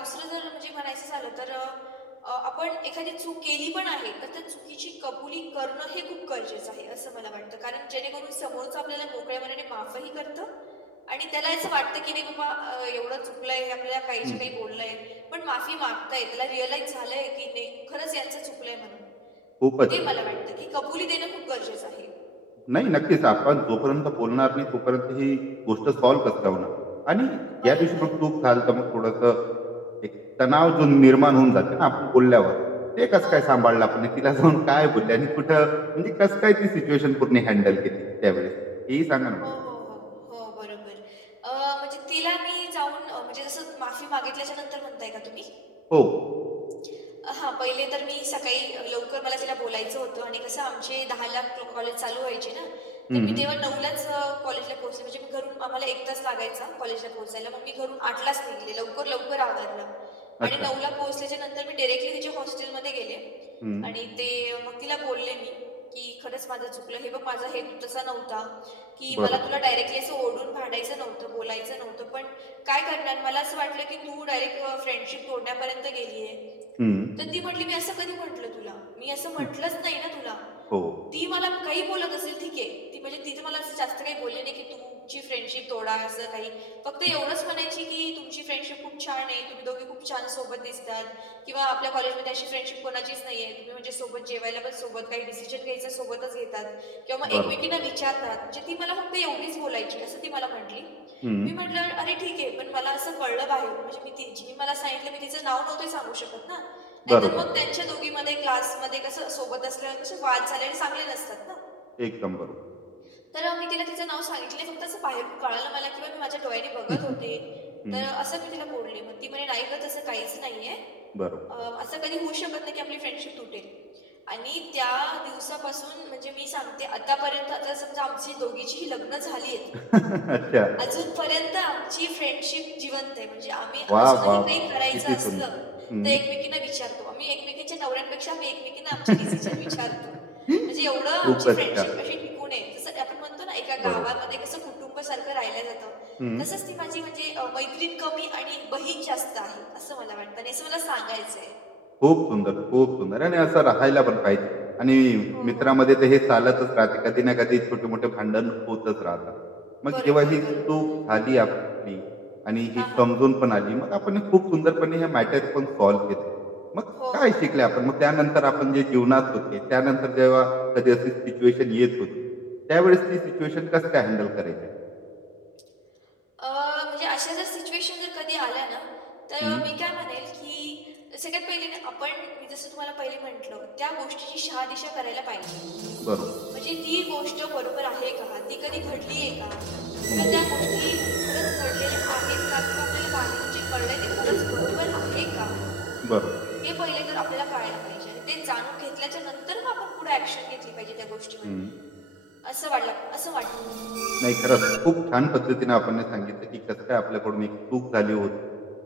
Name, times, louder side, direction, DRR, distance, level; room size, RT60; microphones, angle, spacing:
voice 1, 0.0-1.9 2.2-10.5 11.1-19.0 19.9-22.1 27.6-28.1 33.2-33.9 39.4-45.5 46.8-63.2 63.8-65.5 65.9-76.4 77.2-80.4 81.1-111.6 113.1-117.4 117.9-120.8 121.5-123.7 124.0-129.6 130.8-140.1 140.4-151.5 155.3-155.8 159.8-160.9 162.7-163.0 167.0-167.5 176.4-178.9 179.3-185.6 186.5-189.6 190.1-195.5 196.6-201.7 202.4-203.9, right 1 dB, 20° left, -5 dB, 2.4 m, -31 dB
voice 2, 22.7-25.4 25.7-26.7 27.1-29.4 30.4-32.5 33.0-35.7 36.0-37.9 38.2-38.5 38.9-39.5 45.9-46.1 53.1-53.4 60.4-60.5 63.6-63.9 69.2-69.3 76.8-77.1 79.4-79.5 80.7-81.0 97.3-97.4 101.2-101.5 107.1-107.3 112.0-112.5 116.9-117.0 117.8-118.0 121.1-121.3 129.9-130.7 133.9-134.4 135.3-135.4 135.9-136.1 139.1-139.8 140.5-140.8 141.2-141.9 143.8-144.0 146.2-146.4 152.0-154.4 154.8-159.2 159.8-160.4 160.7-161.5 161.8-162.0 162.5-166.2 166.7-166.8 167.1-169.2 169.5-170.5 170.7-171.0 171.4-171.9 172.7-174.5 179.4-179.6 186.0-186.3 190.1-190.3 196.0-196.3 201.4-201.7 204.2-206.3 206.9-208.4, right 1 dB, 5° right, 1 dB, 0.4 m, -21 dB
sound 1, 185.4-201.5 203.4-204.8, right 5 dB, 85° right, 0.7 m, -31 dB
sound 2, 188.7-195.7, equal, 65° left, 2.9 m, -36 dB
18.5 x 15.0 x 2.7 m, 2.9 s
head